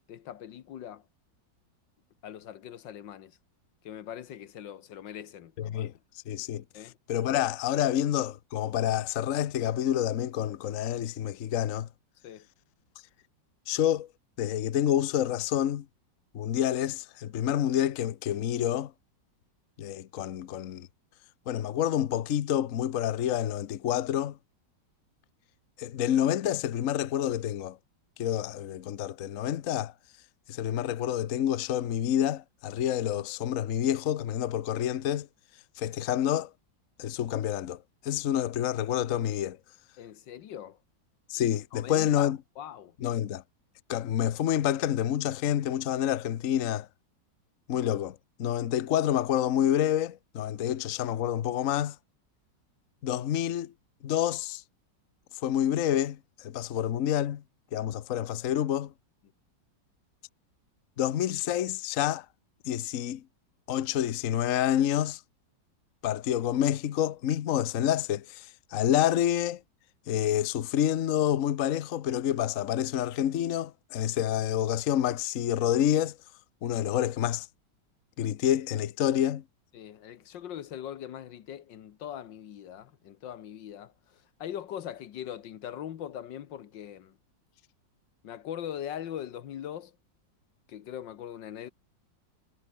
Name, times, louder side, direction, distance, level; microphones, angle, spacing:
voice 1, 0.1-1.0 2.2-3.4 3.9-5.9 6.7-7.0 7.9-8.0 12.2-12.5 40.0-40.8 41.7-42.9 79.7-87.1 88.2-89.9 90.7-91.7, left 10 dB, 80° left, 1.8 m, -41 dB
voice 2, 5.6-5.9 6.3-6.6 7.1-11.9 13.7-14.1 14.4-15.9 16.3-18.9 19.8-20.9 21.5-24.4 25.8-27.8 28.2-29.9 30.5-35.3 35.8-36.5 37.0-39.6 41.3-42.4 43.0-43.4 43.9-46.9 47.7-51.9 53.0-53.7 54.0-54.6 55.4-57.4 57.7-58.9 61.0-62.2 62.7-63.2 63.7-65.2 66.0-69.6 70.1-76.2 76.6-77.5 78.2-79.4, left 11 dB, 55° left, 1.1 m, -28 dB
omnidirectional pair, 2.0 m